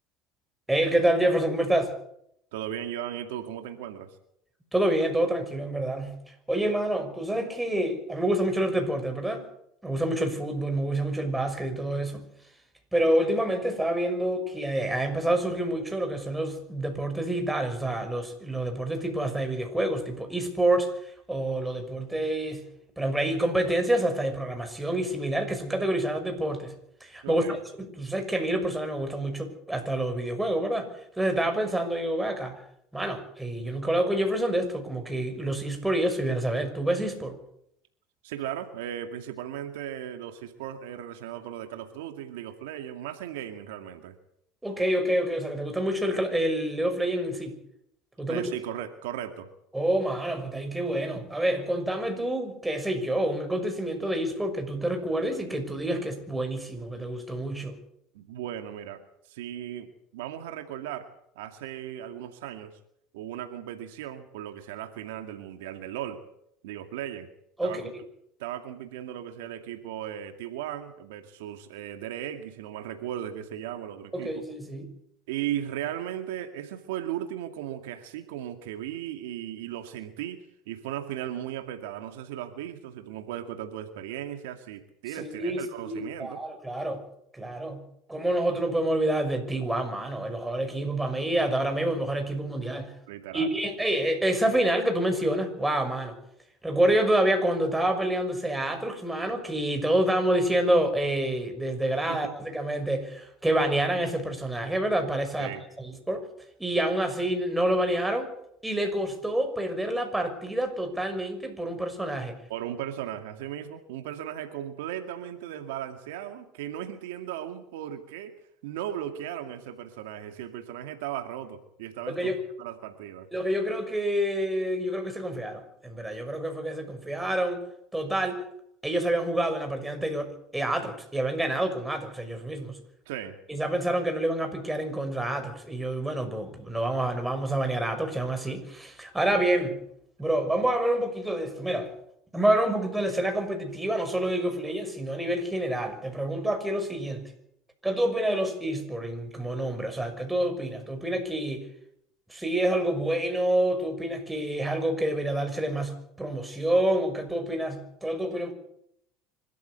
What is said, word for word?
Hey, ¿qué tal, Jefferson? ¿Cómo estás? Todo bien, Joan, ¿y tú cómo te encuentras? Todo bien, todo tranquilo, en verdad. Oye, mano, tú sabes que a mí me gustan mucho los deportes, ¿verdad? Me gusta mucho el fútbol, me gusta mucho el básquet y todo eso. Pero últimamente estaba viendo que ha ha empezado a surgir mucho lo que son los deportes digitales, o sea, los, los deportes tipo hasta de videojuegos, tipo esports, o los deportes, por ejemplo, hay competencias hasta de programación y similar que son categorizados deportes. Me gusta Ok. mucho, tú sabes que a mí en lo personal me gustan mucho hasta los videojuegos, ¿verdad? Entonces estaba pensando, digo, ve acá, mano, eh, yo nunca he hablado con Jefferson de esto, como que los esports y eso, y a saber, ¿tú ves esports? Sí, claro. Eh, principalmente los esports eh, relacionados con lo de Call of Duty, League of Legends, más en gaming realmente. Ok, ok, ok, o sea, que te gusta mucho el, cal- el League of Legends en sí. ¿Te gusta Eh, mucho? sí, correcto, correcto. Oh, mano, pues ahí qué bueno. A ver, contame tú, qué sé yo, un acontecimiento de eSport que tú te recuerdes y que tú digas que es buenísimo, que te gustó mucho. Bueno, mira, si vamos a recordar, hace algunos años hubo una competición por lo que sea la final del Mundial de LOL, League of Legends. Ok, Estaba, comp- estaba compitiendo lo que sea el equipo eh, T uno versus eh, D R X, si no mal recuerdo de qué se llama el otro ok, equipo. sí, sí. Y realmente ese fue el último como que así, como que vi y, y lo sentí y fue una final muy apretada. No sé si lo has visto, si tú me puedes contar tu experiencia, si tienes, tienes Sí, el sí, conocimiento. claro, claro, claro. ¿Cómo nosotros no podemos olvidar de T uno, mano? El mejor equipo para mí, hasta ahora mismo, el mejor equipo mundial. Y Literal. bien, ey, e- esa final que tú mencionas, wow, mano. Recuerdo yo todavía cuando estaba peleando ese Atrox, mano, que todos estábamos diciendo eh, desde grada, básicamente, que banearan ese personaje, ¿verdad? Para esa, para esa Sí. eSport. Y aún así no lo banearon. Y le costó perder la partida totalmente por un personaje. Por un personaje, así mismo, un personaje completamente desbalanceado que no entiendo aún por qué no bloquearon a ese personaje, si el personaje estaba roto y estaba Lo que yo, escondiendo las partidas. Lo que yo creo que yo creo que se confiaron, en verdad, yo creo que fue que se confiaron. Total, ellos habían jugado en la partida anterior eh, a Atrox y habían ganado con Atrox ellos mismos. Sí, Quizá pensaron que no le iban a piquear en contra a Atrox. Y yo, bueno, pues pues, no vamos a, no vamos a banear a Atrox y aún así. Ahora bien, bro, vamos a hablar un poquito de esto. Mira, vamos a hablar un poquito de la escena competitiva, no solo de League of Legends, sino a nivel general. Te pregunto aquí lo siguiente. ¿Qué tú opinas de los esports en- como nombre? O sea, ¿qué tú opinas? ¿Tú opinas que sí es algo bueno? ¿Tú opinas que es algo que debería dársele más promoción? ¿O qué tú opinas? ¿Cuál es tu opinión?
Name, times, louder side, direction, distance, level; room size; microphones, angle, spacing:
voice 1, 0.7-1.9 4.7-6.2 6.5-9.5 9.8-12.3 12.9-22.6 23.0-26.7 27.0-32.6 32.9-37.4 44.6-47.6 48.2-48.5 49.7-57.8 67.6-67.9 74.1-74.9 85.2-87.0 87.3-87.8 88.1-92.9 93.3-96.2 96.6-105.5 105.8-106.3 106.6-108.3 108.6-112.3 122.1-122.4 123.3-127.6 127.9-128.4 128.8-132.8 133.5-139.8 140.2-141.9 142.3-147.3 147.8-151.7 152.3-158.5, right 1 dB, 10° right, 6.2 m, -27 dB
voice 2, 2.5-4.1 27.2-27.6 38.2-44.1 48.3-49.5 58.1-61.1 61.4-62.7 63.1-66.2 66.6-67.3 67.6-67.9 68.4-74.3 75.3-86.4 93.1-93.5 101.9-102.3 105.4-105.6 112.5-122.3 122.6-123.3 133.1-133.3, right 11 dB, 80° right, 2.2 m, -37 dB
25.5 x 14.0 x 8.2 m
hypercardioid pair, 80°, 0 cm